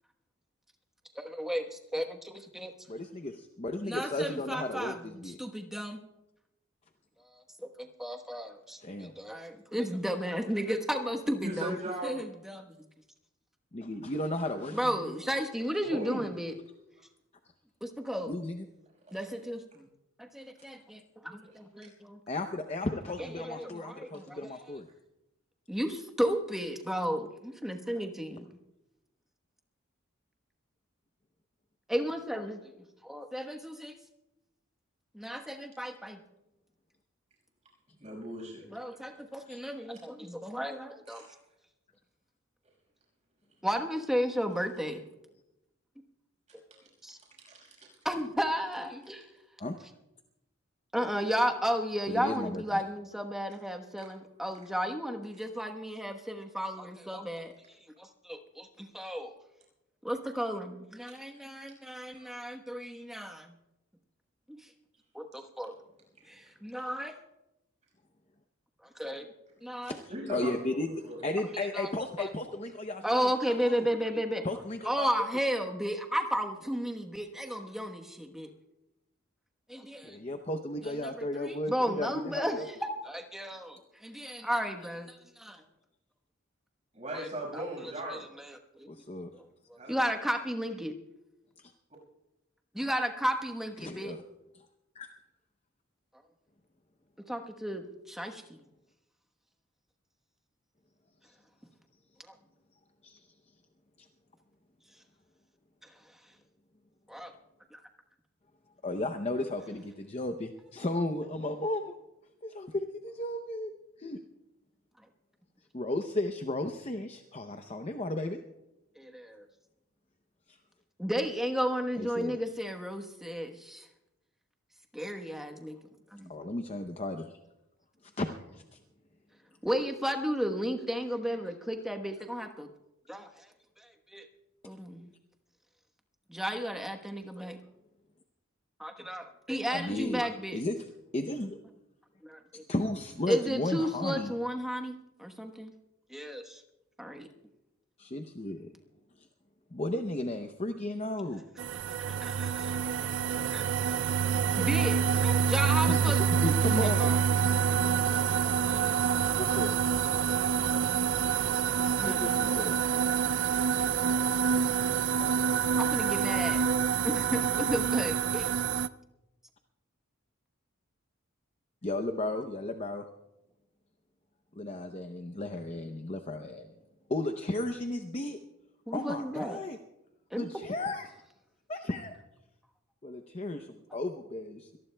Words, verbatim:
Seven, wait, seven two six. But this nigga, but this nigga nine seven five five. Stupid dumb. Nine seven five five. Stupid dumb. Right. This dumbass nigga talk about stupid dumb. Dumb. Nigga, you don't know how to work. Bro, Shiesty, what is you doing, bitch? What's the code? Ooh, nigga. That's it too. That's it. Hey, I'm gonna, I'm gonna post a bit on my story. I'm gonna post a bit on my story. You stupid, bro. I'm finna send it to you. eight one seven seven two six nine seven five five. No bullshit. Bro, type the fucking number. Why do we say it's your birthday? Huh? Uh-uh, y'all, oh yeah, y'all want to be like me so bad and have seven, oh, y'all, you want to be just like me and have seven followers so bad. What's the, what's the code? What's the code? nine nine nine nine three nine. What the fuck? Nine. Okay. Nine. Oh yeah, bitch. Hey, hey, hey, post, hey, post the link on y'all. Oh, okay, baby, baby, baby, baby. Post the link. Oh hell, bitch. I follow too many, bitch. They gonna be on this shit, bitch. And then, yeah, post the link on y'all story. Bro, no, bro. I get on. And then, all right, bro. What is up, bro? What's up? You gotta copy link it. You gotta copy link it, bitch. I'm talking to Shiesty. Oh, y'all know this hoe finna get the jumping soon on my mama. This hoe finna get the jumping. Rose fish, rose fish. Oh, got a salt in that water, baby. It is. They ain't gonna want to join nigga saying rose fish. Scary ass nigga. Oh, let me change the title. Wait, if I do the link, they ain't gonna be able to click that bitch. They gonna have to. Hold on. Jai, you gotta add that nigga back. How can I? He added you back, bitch. Is it? Is it two sluts? Is it two sluts, one honey, or something? Yes. All right. Shit's lit. Boy, that nigga name freaking old. Bitch, John, how the fuck? Come on. I'm gonna get mad. What the fuck? Yo, lil' bro, yo, lil' bro. Lil' eyes at nigga, let her at nigga, let her at. Oh, look, Cherish in this bit. Oh my god. Look, Cherish. Well, the Cherish some over bad shit.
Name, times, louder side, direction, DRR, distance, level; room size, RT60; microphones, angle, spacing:
voice 1, 1.1-2.7 3.8-5.0 5.4-6.0 7.6-11.8 12.0-12.7 14.7-16.5 17.8-18.3 19.1-19.9 20.2-22.2 23.2-24.5 25.7-28.6 31.9-32.7 33.0-33.9 35.1-36.2 38.7-41.2 43.6-45.0 47.0-47.2 48.0-49.3 50.9-57.5 58.0-59.3 60.0-63.5 64.5-64.7 65.1-65.7 66.3-67.1 68.9-69.3 69.6-69.9 71.5-71.9 72.2-72.3 73.0-74.5 74.8-78.5 79.7-80.2 80.8-85.6 87.1-87.3 87.5-88.9 89.3-89.5 89.9-90.9 92.7-94.1 97.3-98.6 102.3-102.4 105.8-105.9 107.1-107.3 107.7-107.8 119.0-119.5 121.0-123.9 124.9-125.8 126.1-126.3 129.6-132.7 133.1-133.5 133.8-134.2 134.6-135.1 136.3-137.6 138.8-140.6 142.2-142.6 143.3-145.7 146.1-146.6 147.0-147.3 152.0-153.1 153.5-153.6 154.5-156.2 156.7-157.2 158.4-159.3 160.3-160.4 162.0-162.2 165.8-166.6 167.0-168.5 178.9-179.6 180.3-180.5, equal, ahead, 4 dB, 1.1 m, -34 dB
voice 2, 2.9-5.4 8.8-9.1 13.7-15.1 18.3-18.6 22.3-24.9 39.3-39.6 49.6-49.8 52.1-52.8 70.3-70.9 71.2-73.9 74.4-75.1 80.0-82.7 88.9-89.3 91.6-91.7 93.8-94.2 94.9-95.1 103.0-103.2 108.8-111.9 112.4-113.7 114.0-114.2 115.7-118.4 120.5-120.6 122.0-122.4 126.3-127.4 128.2-128.3 128.5-128.8 139.7-140.2 140.5-140.8 141.1-141.6 142.7-144.3 148.0-148.7 149.7-151.4 155.9-156.0 156.3-157.2 159.4-159.8 162.0-162.8 165.2-165.4 171.8-173.1 174.6-176.7 177.1-178.4 178.9-179.8 180.3-181.1 181.7-182.1 183.0-184.7, left 1 dB, 30° left, 6 dB, 0.6 m, -34 dB
voice 3, 11.4-12.2 15.9-16.3 21.8-21.9 38.0-38.6 41.1-41.3 47.4-47.9 54.0-54.1 61.2-61.4 62.1-62.3 69.8-71.2 86.9-88.3 89.8-90.0, right 1 dB, 35° right, -1 dB, 5.4 m, -38 dB
sound 1, 151.6-168.9, right 7 dB, 60° right, 0.4 m, -27 dB
25.0 x 18.5 x 2.2 m, 0.92 s
head